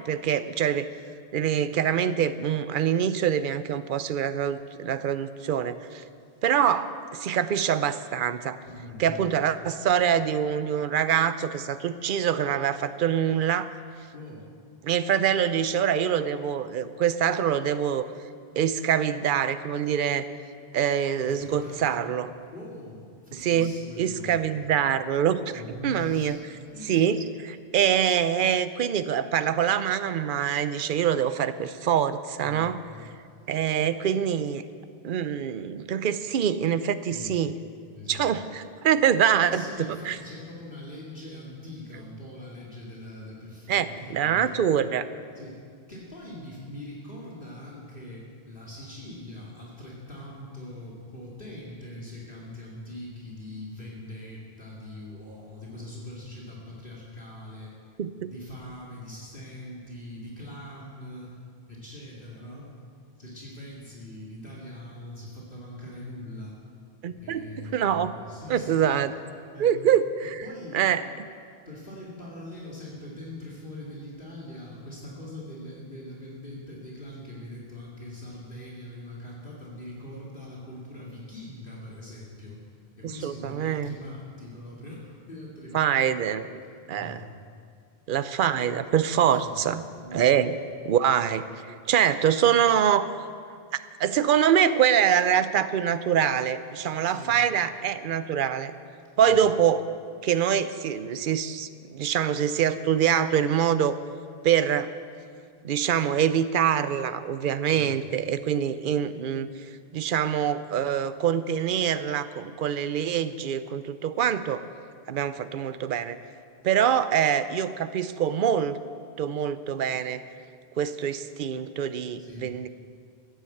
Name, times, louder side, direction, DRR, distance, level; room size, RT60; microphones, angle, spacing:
voice 1, 0.1-0.9 1.3-6.0 6.4-8.6 9.0-13.7 14.8-18.1 18.6-20.3 20.7-22.3 23.4-26.4 26.9-27.2 27.7-32.8 33.5-34.6 35.0-37.5 38.1-40.2 43.7-45.1 58.0-58.3 67.0-68.1 68.5-69.1 69.6-70.4 70.7-71.0 83.2-84.0 85.7-86.5 86.9-87.2 88.1-89.8 90.1-90.6 90.8-93.1 94.0-98.7 99.2-99.9 100.2-104.0 104.4-104.9 105.6-109.5 109.9-114.6 115.1-116.2 116.6-118.8 119.2-120.2 120.8-122.7, right 9 dB, 55° right, 12 dB, 0.7 m, -24 dB
voice 2, 8.7-9.2 14.1-14.5 21.2-22.0 22.5-24.5 25.5-26.3 26.7-27.1 32.4-33.0 37.0-37.3 37.9-38.2 39.4-44.6 45.3-45.6 45.9-57.7 58.3-61.3 61.7-62.7 63.2-66.5 67.2-68.8 69.5-69.7 70.4-70.8 71.7-82.6 83.0-85.9 86.9-87.6 89.3-89.6 90.0-90.2 97.0-97.3 99.3-99.4 107.7-107.9 122.2-122.5, left 1 dB, 55° left, -5 dB, 2.6 m, -42 dB
15.0 x 10.5 x 7.9 m, 2.2 s
omnidirectional pair, 1.1 m